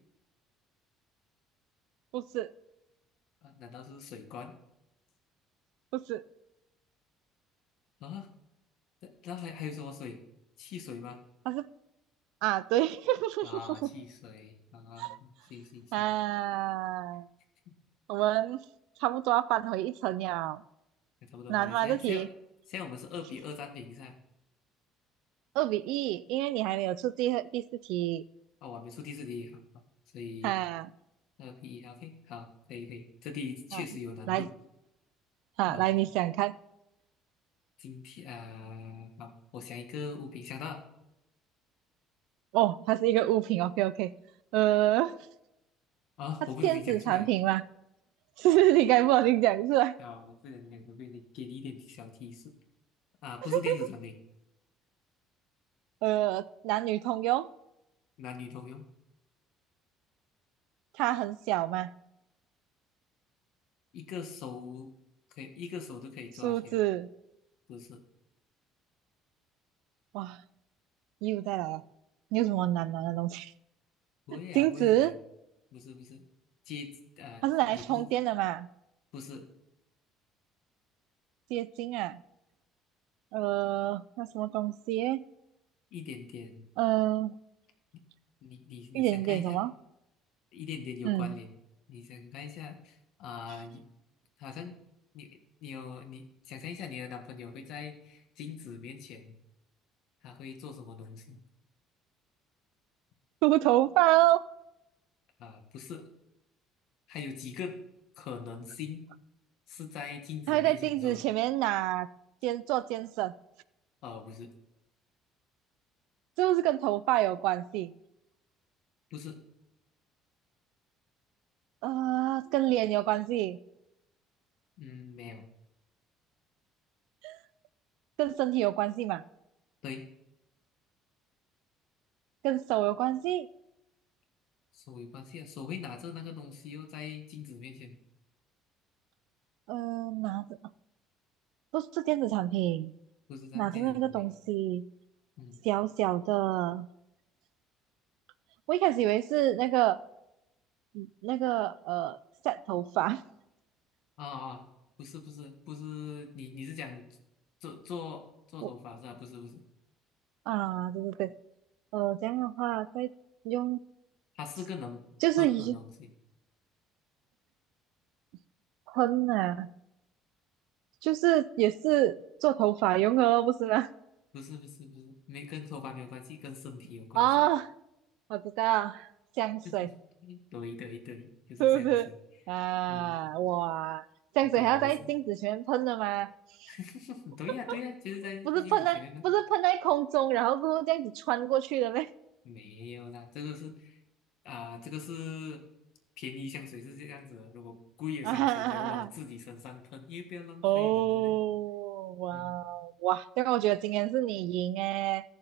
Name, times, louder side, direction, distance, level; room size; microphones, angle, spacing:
voice 1, 2.1-2.5 5.9-6.2 11.5-11.6 12.4-13.6 15.0-15.2 15.9-17.3 18.1-18.6 19.0-20.6 21.5-22.3 25.6-28.2 30.4-30.9 33.7-33.8 34.3-34.4 35.6-36.5 42.5-44.1 44.5-45.2 46.6-47.6 48.4-50.0 53.5-53.8 56.0-57.5 61.0-61.9 66.4-67.1 70.1-70.4 71.2-71.8 72.3-73.5 74.5-75.1 77.4-78.7 81.5-82.2 83.3-85.2 86.8-87.3 88.9-89.7 91.0-91.4 103.4-104.4 110.5-112.1 112.4-113.3 116.4-117.9 121.8-123.6 127.2-127.4 128.2-129.2 132.4-133.5 139.7-140.5 141.7-142.9 143.5-144.8 145.6-146.9 148.7-150.0 150.9-152.2 152.4-153.2 158.6-158.7 160.5-161.3 161.9-163.1 163.4-163.8 165.2-165.8 168.9-169.7 171.0-172.2 172.4-173.9 177.2-177.7 178.3-179.1 179.4-179.9 181.6-182.1 182.5-184.0 184.3-186.3 186.6-186.7 188.5-192.1 198.3-199.1 200.6-205.2, right 15 dB, 85° right, 0.4 m, -28 dB
voice 2, 3.4-4.5 8.0-8.3 9.0-10.2 10.6-11.2 13.4-16.1 17.7-17.8 21.3-22.3 22.7-24.1 28.6-29.6 30.1-30.5 31.4-34.5 35.7-35.9 37.8-40.8 46.2-47.3 50.0-52.5 53.2-54.2 58.2-58.8 63.9-64.9 65.4-66.8 67.7-68.0 74.3-75.1 75.7-76.2 76.7-76.9 77.2-78.1 79.1-79.4 85.9-86.7 87.9-88.0 88.4-89.6 90.5-91.6 91.9-93.8 94.4-94.8 95.1-99.4 100.2-101.4 105.4-106.0 107.1-107.8 108.2-109.0 109.7-111.3 114.0-114.5 119.1-119.4 124.8-125.5 129.8-130.0 134.7-138.0 143.3-144.3 145.4-145.6 154.2-154.6 155.0-157.0 157.6-159.6 164.3-165.0 165.4-166.1 174.3-177.3 179.6-179.9 180.2-182.2 182.9-183.2 184.5-185.1 186.7-189.2 192.4-194.0 194.4-195.6 196.2-201.3 202.3-202.6, left 6 dB, 60° left, 1.4 m, -42 dB
15.0 x 6.9 x 4.1 m
cardioid pair, 170°, 0 cm